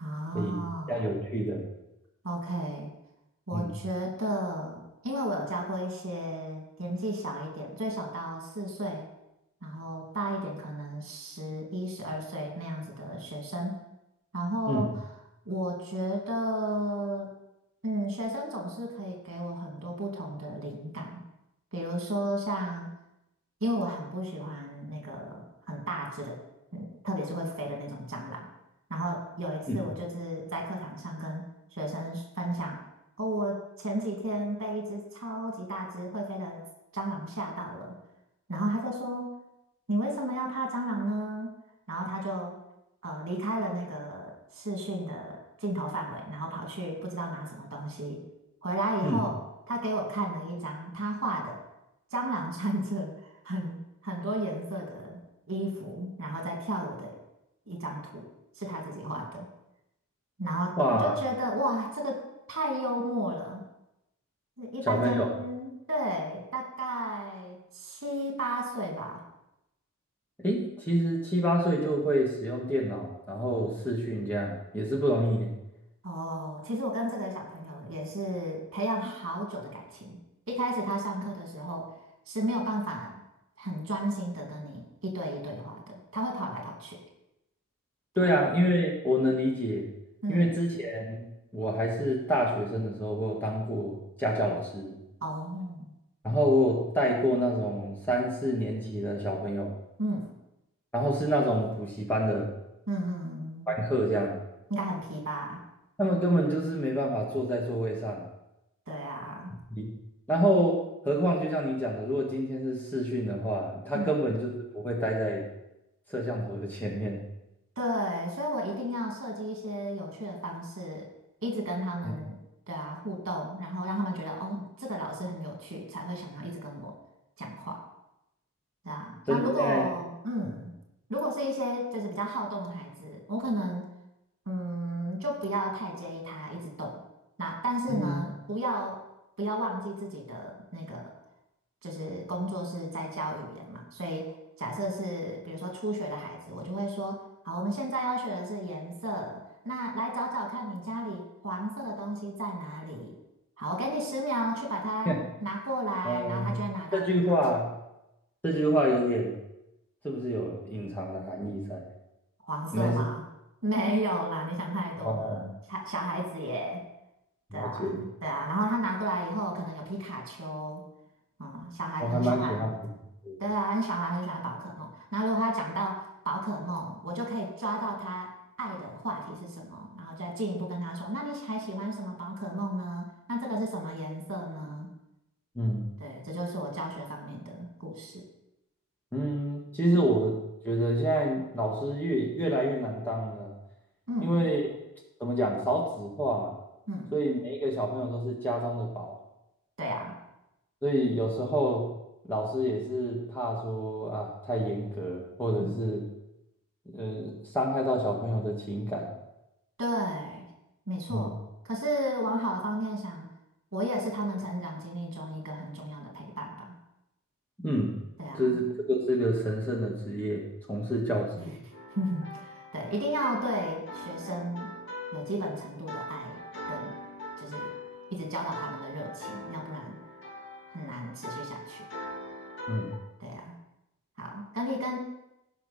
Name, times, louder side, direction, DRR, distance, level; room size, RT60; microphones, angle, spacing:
voice 1, 0.0-1.1 2.2-2.9 3.5-9.0 9.6-13.8 14.3-14.9 15.5-17.3 17.8-21.2 21.7-22.9 23.6-26.4 26.7-28.5 28.9-31.4 31.7-32.8 33.2-36.6 36.9-37.9 38.5-39.3 39.9-41.5 41.9-42.6 43.0-48.2 48.6-49.4 49.7-51.6 52.1-55.2 55.5-57.1 57.7-58.3 58.5-59.5 60.4-63.6 64.6-69.2 76.0-80.2 80.5-81.9 82.3-83.1 83.6-87.0 88.2-88.3 90.2-90.5 95.2-95.9 100.0-100.3 102.9-103.7 104.7-105.6 108.9-109.5 113.9-114.2 117.8-121.1 121.4-122.4 122.7-126.9 127.4-127.8 128.8-130.7 131.1-133.9 134.5-136.9 137.4-139.0 139.4-141.1 141.8-144.3 144.6-153.1 153.6-157.4 162.4-163.2 163.6-166.8 167.5-170.8 171.4-172.8 173.4-178.3 178.6-184.9 186.0-188.2 194.1-194.5 196.9-197.1 199.8-200.2 205.6-205.8 209.8-210.5 210.9-211.3 211.6-213.3 213.7-216.7 218.2-218.6 221.3-221.5 221.9-224.7 225.1-226.4 226.7-226.9 227.4-227.7 228.1-230.0 230.7-231.9 233.2-233.6 234.2-235.0, right 1 dB, 65° right, 1 dB, 2.5 m, -33 dB
voice 2, 0.9-1.7 3.5-3.8 14.7-14.9 29.7-29.8 49.0-49.2 60.8-61.1 64.9-65.3 70.4-75.5 88.1-89.9 90.3-91.3 91.5-95.0 96.2-99.7 100.9-102.5 103.7-104.4 106.0-108.3 109.7-109.9 110.3-110.8 111.0-115.4 116.1-117.2 122.0-122.1 129.3-129.9 137.9-138.2 155.0-155.2 156.0-156.6 156.9-157.7 158.4-159.3 160.0-161.8 162.7-163.0 165.0-165.4 167.5-168.0 172.0-172.7 173.2-173.4 185.5-185.8 189.1-190.4 190.6-193.5 194.2-194.6 195.2-196.5 197.1-199.1 200.8-201.9 202.3-206.0 206.9-209.1 211.1-211.3 217.6-217.9 218.3-221.5 232.7-232.9, equal, 10° left, -2 dB, 1.7 m, -28 dB
sound 1, 221.7-233.0, left 1 dB, 60° left, 2.5 m, -42 dB
17.0 x 5.9 x 4.2 m, 0.87 s
head